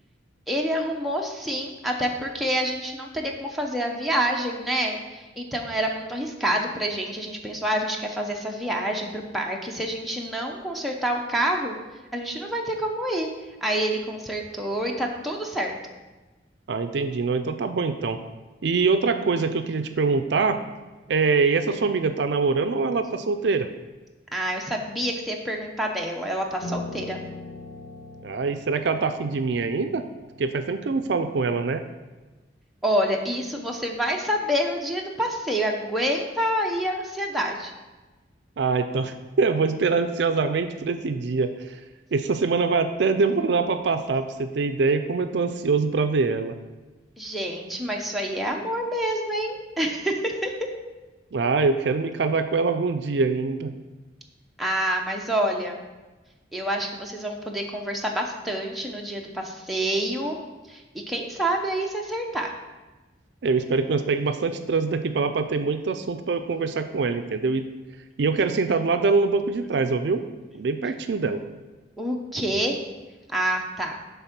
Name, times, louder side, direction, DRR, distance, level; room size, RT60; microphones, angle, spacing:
voice 1, 0.5-11.8 12.1-13.3 13.6-15.7 24.3-27.2 32.8-37.7 47.2-50.5 54.6-55.8 56.5-60.4 60.7-60.8 61.1-62.5 72.0-72.8 73.3-74.0, right 1 dB, ahead, -1 dB, 0.7 m, -27 dB
voice 2, 16.7-18.2 18.6-20.6 21.1-23.7 28.2-30.0 30.4-31.8 38.6-41.8 42.1-46.5 51.3-53.7 63.4-67.6 68.2-70.2 70.5-71.4, right 4 dB, 65° right, 9 dB, 0.4 m, -24 dB
Piano, 26.6-31.9, left 2 dB, 70° left, 1.2 m, -41 dB
8.2 x 3.5 x 5.9 m, 1.2 s
head